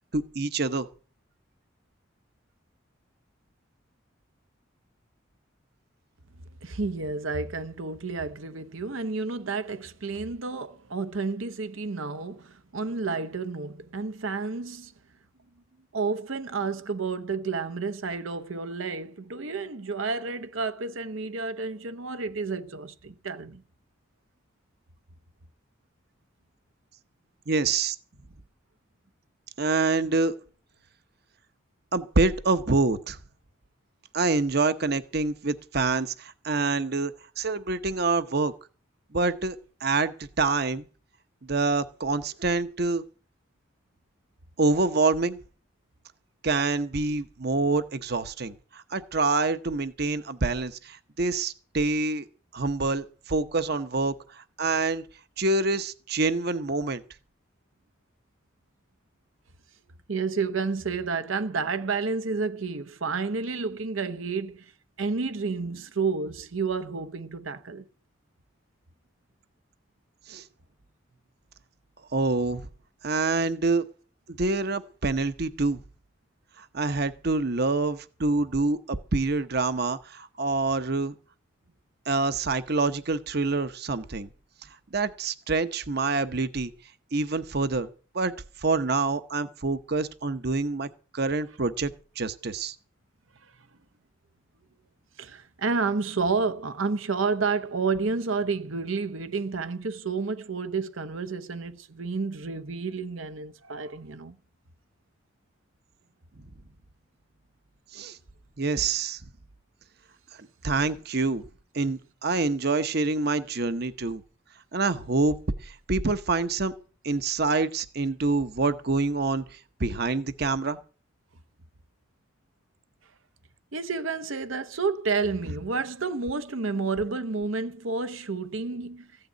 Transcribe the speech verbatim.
to each other. Yes, I can totally agree with you. And you know, that explain the authenticity now on lighter note. And fans often ask about the glamorous side of your life. Do you enjoy red carpets and media attention or it is exhausting? Tell me. Yes, and uh, a bit of both. I enjoy connecting with fans and uh, celebrating our work, but uh, at the time, the constant uh, overwhelming can be more exhausting. I try to maintain a balance. They stay humble, focus on work, and cherish genuine moment. Yes, you can say that. And that balance is a key. Finally, looking ahead, any dreams, roles you are hoping to tackle. Oh, and uh, there are penalty too. I had to love to do a period drama or uh, a psychological thriller something that stretch my ability even further. But for now, I'm focused on doing my current project justice. And I'm so I'm sure that audience are eagerly waiting. Thank you so much for this conversation. It's been revealing and inspiring, you know. Yes, thank you. In I enjoy sharing my journey too, and I hope people find some insights into what going on behind the camera. Yes, you can say that. So tell me, what's the most memorable moment for shooting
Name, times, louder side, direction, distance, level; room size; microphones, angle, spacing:
voice 1, 0.1-0.9 27.5-28.0 29.6-30.3 31.9-33.2 34.1-38.5 39.1-40.8 41.5-43.0 44.6-45.4 46.4-52.3 52.5-55.0 55.4-57.0 70.3-70.4 72.1-72.6 73.0-73.9 74.4-75.8 76.6-81.1 82.1-84.3 84.9-86.7 87.1-87.9 88.1-88.3 88.6-90.9 91.1-91.9 92.2-92.7 107.9-108.2 108.6-109.2 110.6-111.5 111.7-114.2 114.7-115.4 115.6-116.7 117.0-120.8, right 3 dB, 55° right, 0.9 m, -26 dB
voice 2, 6.6-14.9 15.9-23.6 60.1-64.7 65.0-67.8 95.2-104.4 123.7-129.1, right 4 dB, 85° right, 0.9 m, -30 dB
15.5 x 6.7 x 9.2 m
head